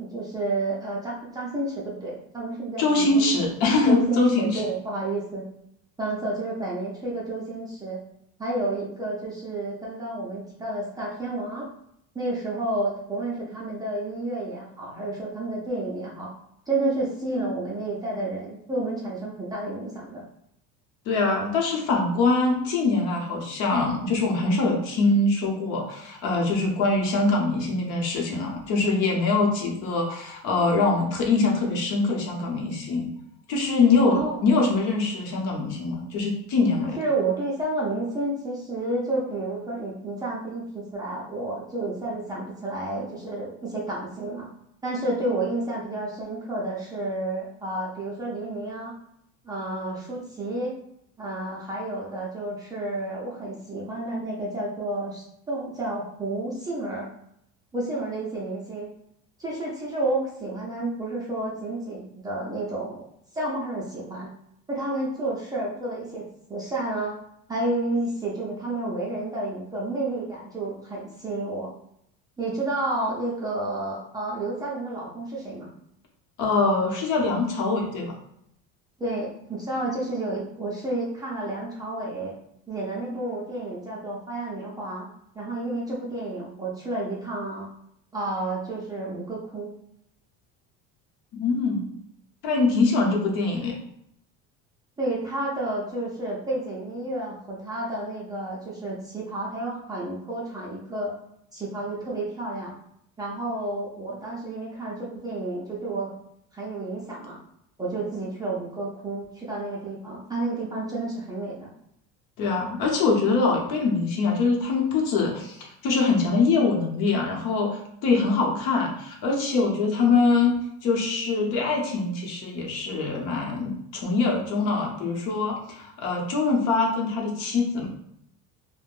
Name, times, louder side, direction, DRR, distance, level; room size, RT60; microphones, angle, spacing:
voice 1, 0.0-3.5 3.9-5.4 6.0-8.0 8.4-11.7 12.1-16.3 16.7-20.2 34.1-34.3 36.8-44.5 44.8-48.9 49.4-50.8 51.2-57.1 57.7-58.9 59.4-63.0 63.3-64.3 64.7-67.2 67.5-71.7 72.4-75.7 79.0-82.3 82.7-85.1 85.3-87.7 88.1-89.7 95.0-101.1 101.5-102.7 103.2-106.1 106.5-107.4 107.8-111.7, right 2 dB, 10° right, -5 dB, 0.4 m, -30 dB
voice 2, 2.8-4.6 21.1-33.1 33.5-37.0 76.4-78.1 91.3-91.8 92.4-93.8 112.4-120.5 120.8-127.9, left 3 dB, 70° left, 0 dB, 0.8 m, -23 dB
3.4 x 2.1 x 2.4 m, 0.74 s
cardioid pair, 165°, 33 cm